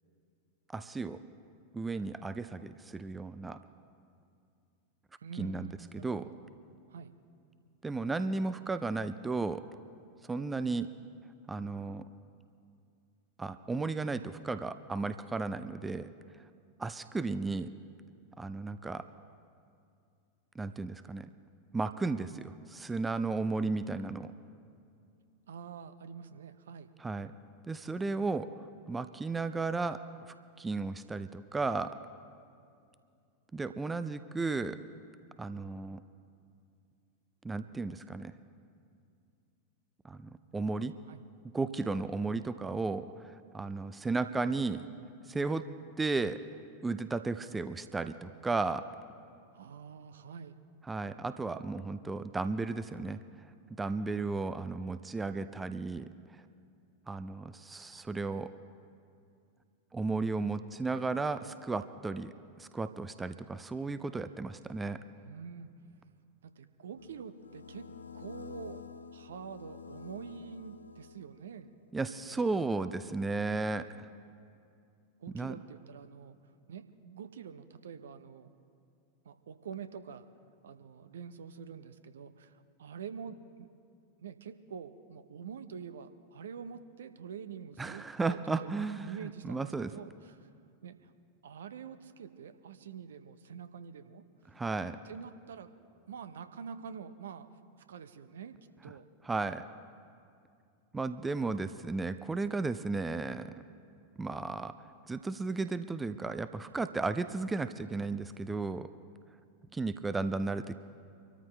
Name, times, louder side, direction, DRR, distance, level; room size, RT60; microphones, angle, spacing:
voice 1, 0.7-1.2 1.7-3.6 5.3-5.7 6.0-6.3 7.8-9.6 10.2-10.9 11.5-12.1 13.4-16.1 16.8-17.7 18.4-19.1 20.6-21.3 21.7-24.3 27.0-27.3 27.7-32.0 33.5-34.8 35.4-36.0 37.4-38.3 40.0-40.9 41.5-44.9 45.3-45.7 46.0-46.4 46.8-48.9 50.9-53.5 53.8-56.1 57.1-58.5 59.9-62.3 62.6-65.0 71.9-74.1 75.3-75.6 87.8-89.9 94.5-95.0 99.2-99.6 100.9-103.5 104.2-104.7 105.1-108.9 109.7-110.8, right 3 dB, 10° right, 12 dB, 0.5 m, -34 dB
voice 2, 5.2-6.4 6.9-7.1 25.5-26.9 41.1-41.3 49.5-50.6 65.2-65.7 66.4-67.9 68.1-68.8 69.1-71.7 72.3-72.4 75.2-76.4 76.7-78.5 79.2-80.3 80.6-83.7 84.2-88.0 88.3-90.5 90.8-91.1 91.4-94.2 95.0-95.7 96.0-97.5 97.9-98.6 98.8-99.0, right 7 dB, 65° right, 10 dB, 0.7 m, -46 dB
sound 1, 66.9-71.6, left 6 dB, 75° left, 0.5 m, -48 dB
25.5 x 13.5 x 3.3 m, 2.4 s
figure-of-eight pair, 90°, 0 cm